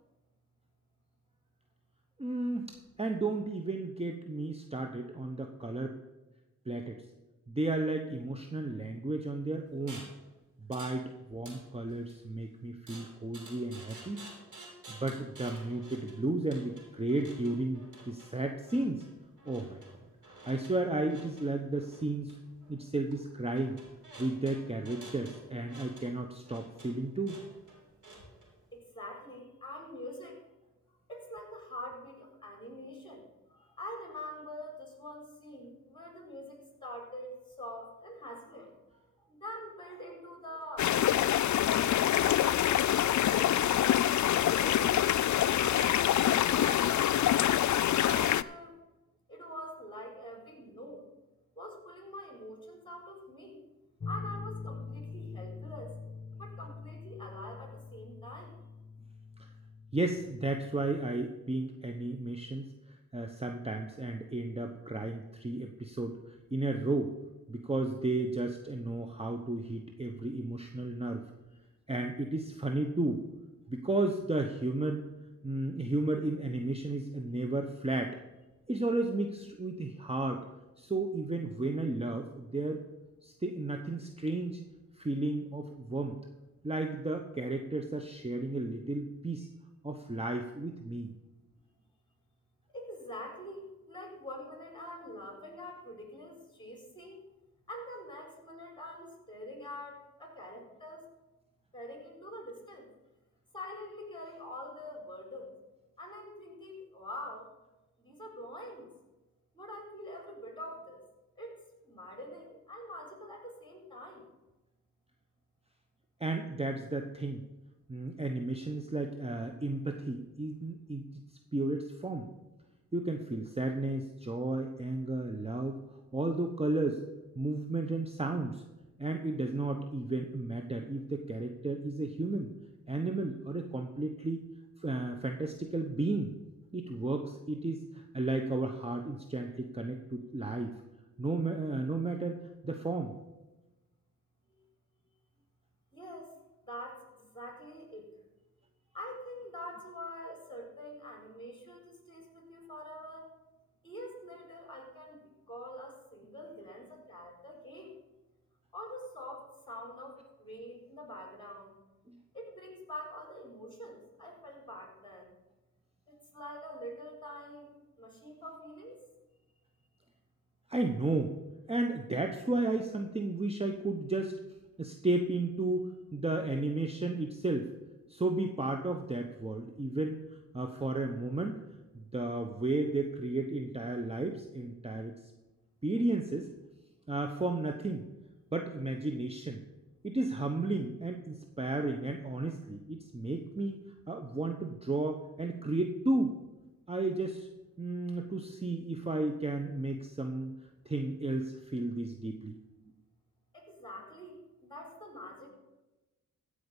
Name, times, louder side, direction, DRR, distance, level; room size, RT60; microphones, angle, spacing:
voice 1, 2.2-2.7 3.0-6.0 6.7-7.0 7.5-10.0 10.6-14.3 14.9-19.0 19.4-19.8 20.3-22.4 22.7-23.8 24.2-27.4 59.4-59.5 59.9-67.1 67.5-71.2 71.9-73.2 73.7-75.1 75.4-78.2 78.7-80.5 80.8-82.8 83.2-84.6 85.0-86.2 86.6-89.5 89.8-91.1 116.2-117.4 117.9-121.0 121.5-122.3 122.9-125.8 126.1-127.0 127.3-128.6 129.0-132.5 132.9-134.4 134.8-136.3 136.7-140.7 141.2-143.1 162.1-162.2 170.7-171.3 171.7-174.4 174.8-177.7 178.1-181.6 181.9-185.1 185.8-186.5 187.1-188.0 188.5-189.6 190.0-193.8 194.1-196.3 196.9-197.5 197.8-200.5 200.8-202.6, right 2 dB, 20° right, 5 dB, 1.0 m, -33 dB
sound 1, 9.9-10.2 10.7-11.0 11.3-12.1 12.9-28.5, right 2 dB, 65° right, 3.9 m, -52 dB
voice 2, 28.7-30.4 30.9-33.2 33.5-45.1 45.5-47.5 48.0-48.8 49.3-51.1 51.6-53.6 54.0-55.9 56.3-58.6 70.7-70.9 91.2-91.3 91.7-91.8 92.7-97.2 97.7-101.1 101.7-102.9 103.5-105.5 106.0-107.5 108.0-108.9 109.5-111.0 111.4-114.2 145.9-146.4 146.6-148.1 148.9-153.3 153.8-158.0 158.7-161.7 162.3-165.4 166.1-167.7 168.0-169.0 203.5-205.5, left 1 dB, 15° left, 1 dB, 4.5 m, -45 dB
sound 2, 40.8-48.4, left 11 dB, 60° left, 0.4 m, -26 dB
sound 3, 54.0-61.2, left 4 dB, 35° left, 1.3 m, -44 dB
15.0 x 5.0 x 7.1 m, 1.1 s
cardioid pair, 60°, 33 cm